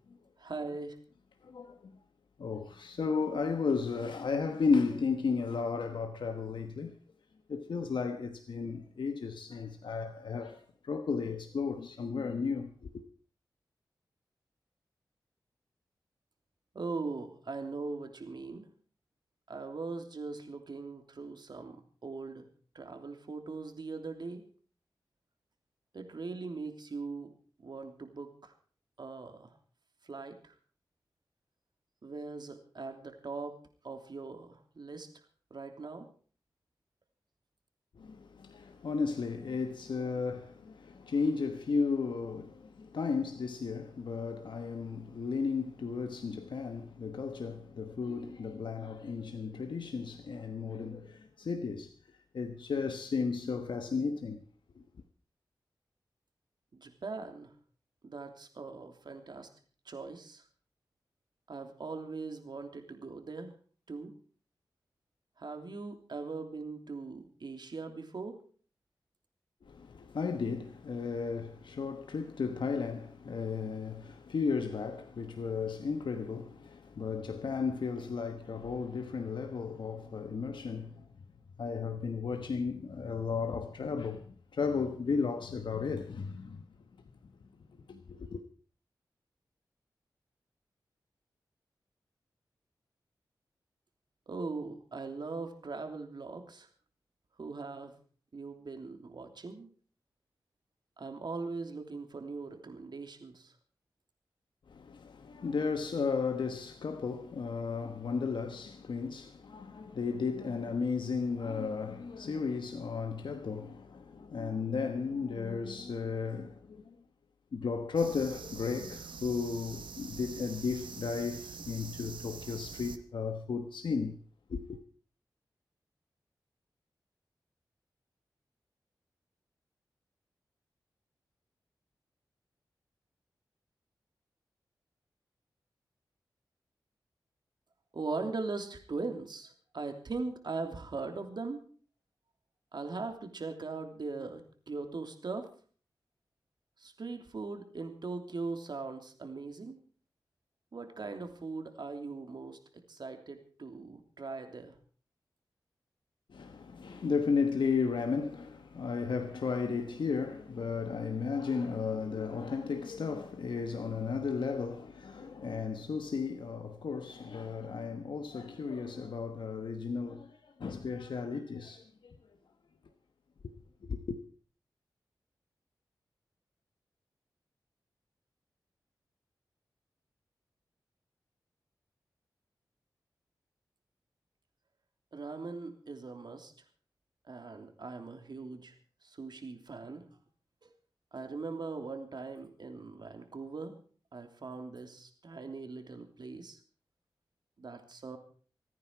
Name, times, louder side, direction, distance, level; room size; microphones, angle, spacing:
voice 1, 0.4-1.0 16.7-18.7 19.5-22.4 22.7-24.4 25.9-28.5 29.0-29.5 30.0-30.5 32.0-33.5 33.8-35.1 35.5-36.1 56.7-57.5 58.0-59.5 59.8-60.4 61.5-63.5 63.9-64.1 65.4-68.4 94.3-96.7 97.4-97.9 98.3-99.7 101.0-103.5 137.9-141.6 142.7-145.5 146.8-149.8 150.7-152.6 152.9-154.7 185.1-186.5 187.3-188.7 189.0-190.0 190.6-190.7 191.1-193.7 194.1-196.6 197.6-198.2, right 3 dB, 65° right, 3.1 m, -40 dB
voice 2, 1.4-2.0 2.4-7.0 7.5-13.0 38.0-51.9 52.3-54.4 69.6-81.1 81.6-86.7 87.9-88.4 104.7-117.0 117.5-124.2 124.5-124.8 156.3-172.2 173.4-173.5 173.9-174.2, left 5 dB, 80° left, 1.2 m, -34 dB
sound 1, 118.0-123.0, right 6 dB, 85° right, 1.1 m, -45 dB
26.0 x 9.8 x 4.7 m
cardioid pair, 55°, 8 cm